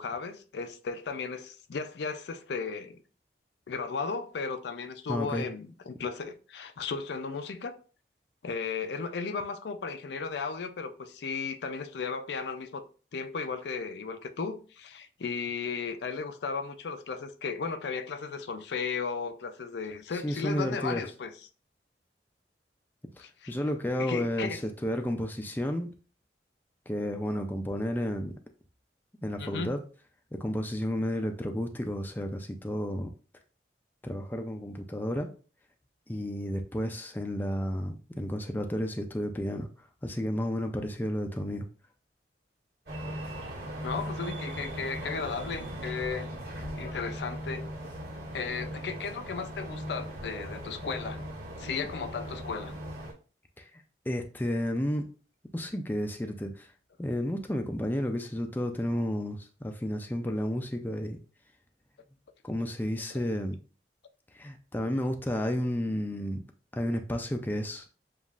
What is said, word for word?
¿sabes? Este, él también es, ya, ya es este graduado, pero también estuvo Ok. en, en clase, estuvo estudiando música. Eh, él, él iba más como para ingeniero de audio, pero pues sí, también estudiaba piano al mismo tiempo, igual que, igual que tú. Y a él le gustaba mucho las clases que, bueno, que había clases de solfeo, clases de... Sí, Sí, sí son les dan de varios, divertidas. pues. Yo lo que ¿Y hago qué- es qué? estudiar composición, que es, bueno, componer en, en la Ujú. facultad, de composición en medio electroacústico, o sea, casi todo trabajar con computadora. Y después en la, en el conservatorio sí estudio piano. Así que más o menos parecido a lo de tu amigo. No, pues oye, qué, qué, qué- qué agradable, qué interesante. Eh, ¿qué, qué es lo que más te gusta de, de tu escuela? Sí, ya como tanto escuela. Este, mm, no sé qué decirte. Eh, me gusta mi compañero, qué sé yo, todos tenemos afinación por la música y, ¿cómo se dice? También me gusta, hay un, hay un espacio que es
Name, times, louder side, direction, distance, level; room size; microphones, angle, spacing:
voice 1, 0.0-3.0 3.7-7.8 8.4-12.8 13.1-21.3 23.2-23.5 24.0-24.6 29.4-29.8 43.8-46.3 46.7-47.6 48.3-51.2 51.6-52.7, left 5 dB, 75° left, 0.4 m, -35 dB
voice 2, 5.1-5.4 20.1-21.0 23.2-25.9 26.9-28.4 29.2-29.8 30.3-33.1 34.0-35.3 36.1-39.7 40.0-41.7 53.6-55.1 55.5-56.7 57.0-61.2 62.4-63.6 64.3-66.4 66.7-67.9, equal, 10° left, 0.4 m, -32 dB
sound 1, 42.9-53.1, equal, 70° right, 1.6 m, -38 dB
7.1 x 2.4 x 2.4 m
head